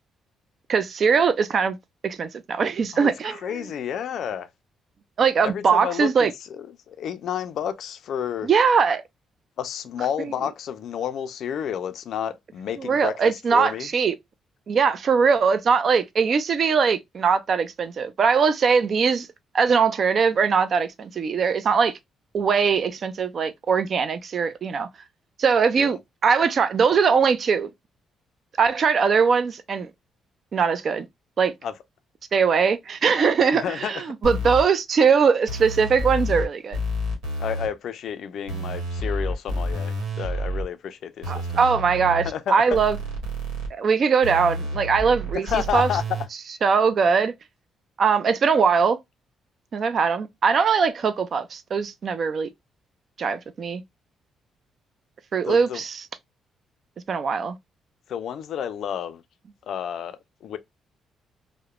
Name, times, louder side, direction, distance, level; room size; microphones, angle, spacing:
voice 1, 0.7-1.8 2.0-3.7 5.2-6.3 8.4-9.0 12.8-14.1 14.7-19.3 19.5-22.0 22.3-24.9 25.4-27.7 28.6-29.9 30.5-31.1 31.4-31.5 32.3-36.8 41.3-43.0 43.8-45.9 46.6-47.3 48.0-49.0 49.7-52.5 53.2-53.8 55.3-56.0 57.1-57.6, right 6 dB, 50° right, 0.4 m, -21 dB
voice 2, 2.9-4.5 5.4-8.5 9.6-13.1 13.5-13.9 25.8-26.0 31.6-31.7 33.6-33.9 37.4-41.5 42.2-42.6 45.4-46.0 55.4-55.8 58.1-59.2 59.7-60.6, left 8 dB, 70° left, 0.3 m, -30 dB
sound 1, 34.2-34.6 35.5-36.5 36.7-37.7 38.5-40.6 41.2-42.3 42.7-43.7 44.2-46.2, equal, 90° right, 1.0 m, -29 dB
2.9 x 2.0 x 2.2 m
cardioid pair, 90°, 0 cm